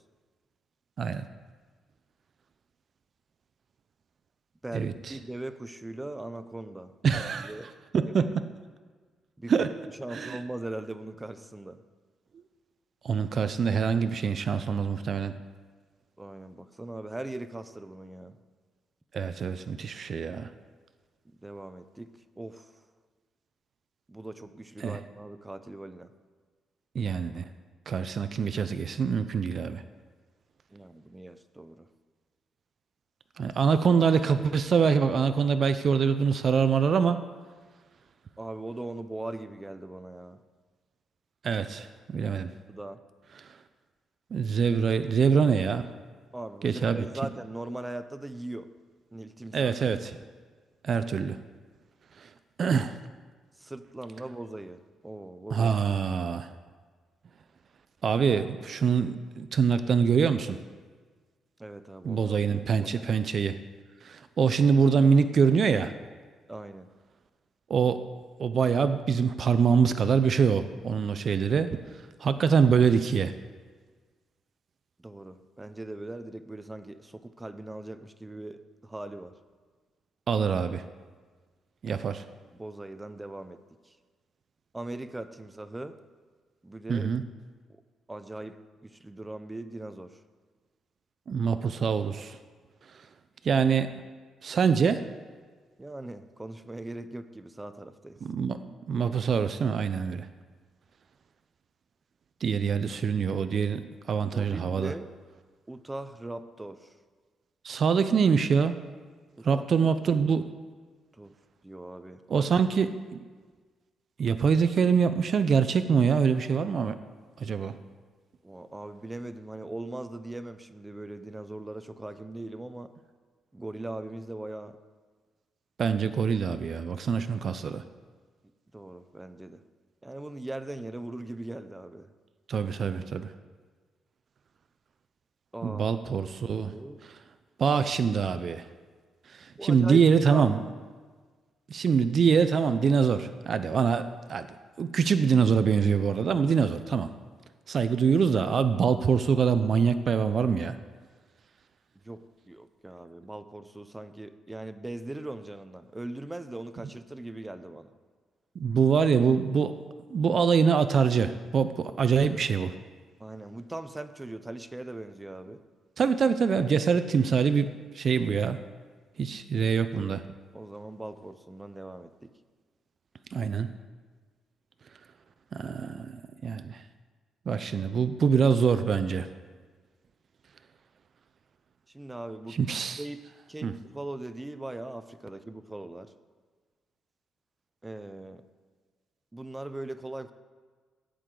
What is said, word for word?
Aynen. Belki Evet. deve kuşuyla anakonda. Bence bir kuşun şansı olmaz herhalde bunun karşısında. Onun karşısında herhangi bir şeyin şansı olmaz muhtemelen. Aynen baksana abi her yeri kastır bunun ya. Evet evet, müthiş bir şey ya. Devam ettik. Of. Bu da çok güçlü bir Evet. hayvan abi, katil balina. Yani karşısına kim geçerse geçsin mümkün değil abi. Yani bunu yer doğru. Yani Anaconda ile kapışsa belki, bak Anaconda belki orada bir bunu sarar marar ama Abi o da onu boğar gibi geldi bana ya. evet, bilemedim. Bu da. Zebra, zebra ne ya? Abi bu Geç zebra abi. zaten normal hayatta da yiyor. Nil timsah. Evet evet. Her türlü. Sırtlanla bozayı. Oo, boza. Ha. Abi şunun tırnaklarını görüyor musun? Evet abi. o da- Bozayının pençe pençeyi. O şimdi buradan minik görünüyor ya. Aynen. O o bayağı bizim parmağımız kadar bir şey o. Onun o şeyleri. Hakikaten böler ikiye. Doğru. Bence de böyle direkt böyle sanki sokup kalbini alacakmış gibi bir hali var. Alır abi. Yapar. Bozayı'dan devam ettik. Amerika timsahı. Bu Hı de hı. acayip güçlü duran bir dinozor. Mapusaurus. Yani sence Yani konuşmaya gerek yok gibi, sağ taraftayız. Ma Mapusaurus değil mi? Aynen öyle. Diğer yerde sürünüyor. O diğer avantajlı havada. Ve Utahraptor. Sağdaki neymiş ya? Raptor Raptor bu. Dur diyor abi. O sanki yapay zeka ile mi yapmışlar? Gerçek mi o ya? Öyle bir şey var mı abi acaba? O- Abi bilemedim, hani olmaz da diyemem şimdi, böyle dinozorlara çok hakim değilim ama goril abimiz de bayağı Bence goril abi ya. Baksana şunun kasları. doğru bence de. Yani bunu yerden yere vurur gibi geldi abi. Tabii tabii tabii. Aa, Bal porsu. Bak şimdi abi. bu Şimdi acayip diğeri bir şey abi. tamam. Şimdi diğeri tamam, dinozor. Hadi bana hadi. Küçük bir dinozora benziyor bu arada ama dinozor tamam. Saygı duyuyoruz da abi, bal porsuğu kadar manyak bir hayvan var mı ya? Yok yok ya abi. Bal porsuğu sanki yani bezdirir onu canından. Öldürmez de onu kaçırtır gibi geldi bana. Bu var ya, bu bu bu alayına atarcı. Bu, bu acayip bir şey bu. Aynen. Bu tam semt çocuğu. Talişka'ya da benziyor abi. Tabii tabii tabii abi. Cesaret timsali bir şey bu ya. Hiç R yok bunda. O zaman bal porsuğundan devam ettik. Aynen. Yani. Bak şimdi bu bu biraz zor bence. Şimdi abi bu Şimdi Cape, Cape Buffalo dediği bayağı Afrika'daki bufalolar. Ee, bunlar böyle kolay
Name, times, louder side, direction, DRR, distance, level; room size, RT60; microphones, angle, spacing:
voice 1, 4.6-7.7 8.0-8.3 9.4-9.5 10.0-11.8 16.2-18.4 21.2-22.1 22.4-22.8 24.1-26.1 30.7-31.9 38.4-40.4 42.7-43.0 46.3-48.7 49.1-49.7 53.6-55.7 61.6-63.1 66.5-66.9 75.0-79.3 81.8-82.0 82.5-83.6 83.8-84.0 84.7-86.0 86.6-87.1 87.7-87.8 88.1-88.6 88.8-90.2 95.8-98.2 104.1-105.1 105.7-107.0 109.4-109.9 111.1-111.3 111.6-112.5 118.4-122.9 123.5-124.8 128.7-129.6 130.0-132.1 135.5-135.8 136.7-137.0 139.6-140.0 140.3-140.5 152.0-157.9 163.2-165.6 170.5-172.3 181.9-182.6 183.0-186.1 187.8-188.4 189.3-190.3, right 2 dB, 15° right, 11 dB, 0.7 m, -40 dB
voice 2, 7.0-7.5 7.9-8.3 9.5-9.7 10.1-10.4 13.0-15.3 19.1-20.5 24.8-25.0 26.9-27.4 27.9-29.8 33.4-37.2 41.4-42.5 44.3-45.9 46.6-47.0 49.5-50.1 50.8-51.4 52.6-53.0 55.5-56.5 58.0-60.6 62.0-63.6 64.0-65.9 67.7-68.0 68.4-71.8 72.2-73.3 80.3-80.8 81.8-82.2 86.9-87.2 91.3-92.4 93.4-93.9 94.4-95.0 98.2-98.6 98.9-100.3 102.4-103.8 104.1-104.9 107.6-108.8 109.4-110.5 112.3-113.2 114.2-117.0 117.4-117.7 125.8-127.8 132.5-133.3 135.6-136.7 137.6-138.6 139.4-140.6 141.7-144.5 144.8-147.1 147.7-150.8 158.6-159.7 160.1-162.7 166.0-167.7 167.9-168.6 169.2-170.2 173.3-173.7 175.5-176.1 176.4-176.8 177.5-179.3 182.6-183.0 183.6-183.7, right 6 dB, 50° right, 11 dB, 0.5 m, -24 dB
15.0 x 8.3 x 3.9 m, 1.5 s
cardioid pair, 90°, 0 cm